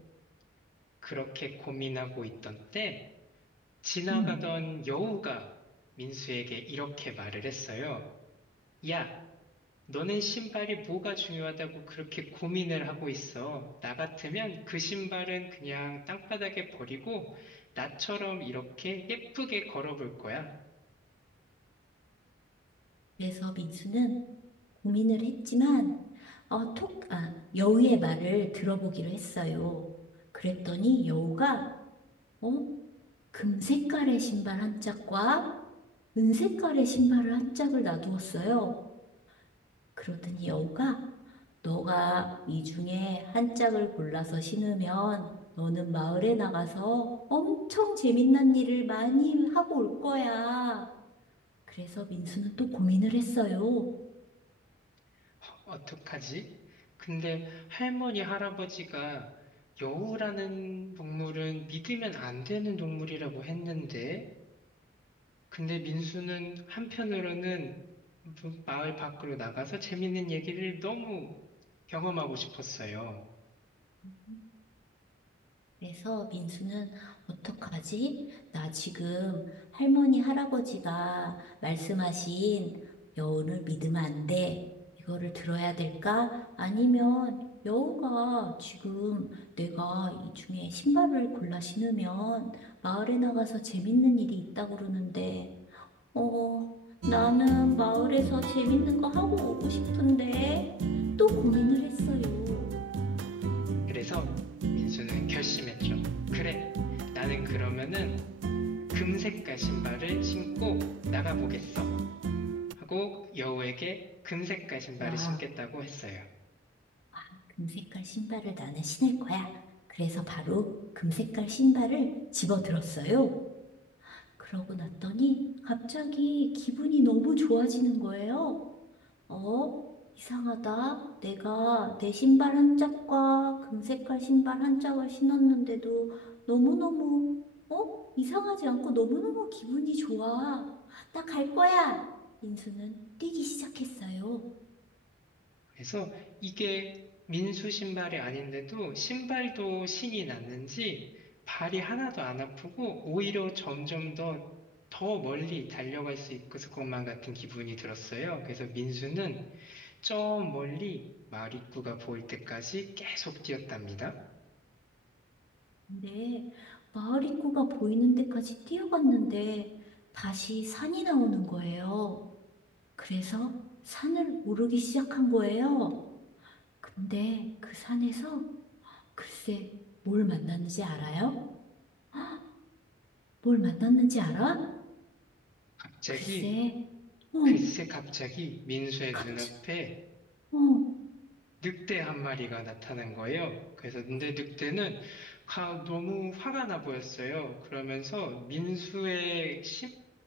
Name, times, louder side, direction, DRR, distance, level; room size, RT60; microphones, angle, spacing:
voice 1, 1.0-3.0 3.8-5.5 6.0-8.0 8.8-9.2 9.9-20.5 55.4-56.4 56.7-59.3 59.8-64.2 65.5-67.7 68.2-71.3 71.9-73.2 103.9-104.3 104.7-106.0 106.3-106.6 106.9-108.2 108.9-110.8 111.1-111.9 112.8-114.0 114.2-116.3 145.8-146.9 147.3-154.4 154.9-161.0 161.3-164.2 185.8-186.5 187.4-189.9 191.6-199.9, left 1 dB, 50° left, 2 dB, 2.1 m, -36 dB
voice 2, 23.2-24.2 24.8-25.9 26.2-29.9 30.3-31.6 32.4-32.6 33.3-35.4 36.2-38.7 40.0-41.0 41.6-45.3 45.6-50.8 51.7-53.8 74.3-74.4 75.8-77.1 77.4-78.1 78.5-79.4 79.7-82.7 83.2-84.6 85.1-86.3 86.6-87.4 87.6-89.2 89.6-92.5 92.8-95.8 96.1-96.6 97.1-100.6 101.2-102.7 115.0-115.4 117.1-117.3 117.6-119.5 120.0-120.7 121.0-122.1 122.3-123.3 124.0-128.6 129.3-129.7 130.2-131.0 131.2-137.2 137.7-137.9 138.2-140.6 140.9-142.0 142.4-144.4 165.9-169.7 170.1-172.2 173.0-173.5 173.9-175.9 177.0-178.4 178.8-179.7 180.0-181.3 182.1-182.4 183.4-184.6 186.1-186.7 187.3-187.6 189.1-189.5 190.5-190.8, left 1 dB, 70° left, 3 dB, 2.1 m, -29 dB
sound 1, 97.0-112.7, right 5 dB, 85° right, 0.4 m, -33 dB
23.0 x 16.5 x 3.6 m, 1.0 s
head